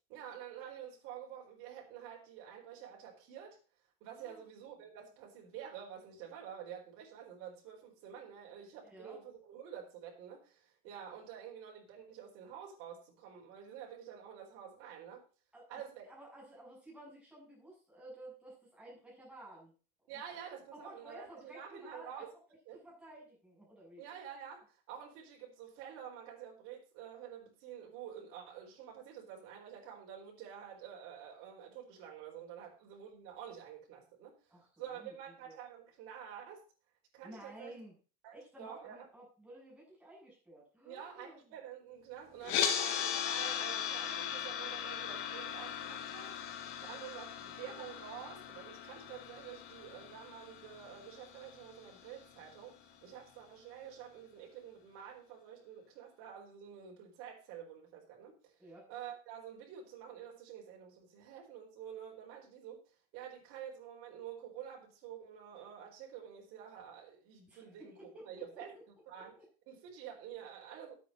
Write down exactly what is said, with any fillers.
Ja, und dann haben die uns vorgeworfen, wir hätten halt die Einbrecher attackiert. Was ja sowieso, wenn das passiert wäre, was nicht der Fall war, aber die hatten Brechreiz, das waren zwölf, fünfzehn Mann. Ne? Ich habe genau Ja. versucht, Röder zu retten. Ne? Ja, und da irgendwie noch lebendig aus dem Haus rauszukommen. Weil die sind ja wirklich dann auch in das Haus rein. Ne? Alles weg. Aber, also, aber Sie waren sich schon bewusst, äh, dass, dass das Einbrecher waren. Ja, ja, das passiert auch. Und dann hat sich im Nachhinein raus. Zu verteidigen, oder wie? Ja, ja, ja. Auch in Fidschi gibt es so Fälle, man kann sich auf Rechtsfälle beziehen, wo äh, schon mal passiert ist, dass ein Einbrecher kam und dann wurde der halt äh, äh, totgeschlagen oder so und dann hat, so wurden die da auch nicht eingeknastet. Ne? Ach, so, aber wir waren ein paar Tage im Knast. Ich kannte Nein, echt? Dann doch, ja. Wurde ihr wirklich eingesperrt? Ja, eingesperrt in den Knast und dann Währung raus. Ich kannte tatsächlich die äh, damalige äh, Geschäftsleitung von der Bild-Zeitung. Ich habe es dann schnell geschafft, in diesem ekligen, mit Magen verseuchten Knast da, also so eine Polizeizelle wurden wir festgehalten, ne? Ja. Äh, da so ein Video zu machen, ihr das zu schicken, ich sage, du musst uns hier helfen und so, ne? Und dann meinte die so, ja, die kann jetzt im Moment nur Corona-bezogene äh, Artikel, und ich sage, ja, ich bin wegen Corona hier festgefahren. In Fidschi hatten hier alle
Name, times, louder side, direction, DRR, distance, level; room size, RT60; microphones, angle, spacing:
voice 1, 0.1-3.6 4.0-15.2 15.7-16.0 20.1-22.3 22.7-22.8 24.0-34.3 34.8-36.6 37.1-37.7 38.2-39.1 40.8-46.3 46.8-58.5 58.9-62.8 63.1-68.7 69.1-69.3 69.7-70.9, right 9 dB, 50° right, 0 dB, 4.4 m, -49 dB
voice 2, 8.8-9.2 15.5-19.7 20.1-20.4 20.7-22.2 22.7-24.0 34.5-35.1 35.4-35.5 37.2-37.9 38.3-41.4 58.6-58.9 67.5-68.8 69.2-69.5, right 1 dB, 5° right, -6 dB, 7.7 m, -54 dB
sound 1, 42.4-52.5, left 8 dB, 45° left, 2.0 m, -38 dB
10.5 x 8.3 x 6.4 m, 0.36 s
cardioid pair, 165°, 29 cm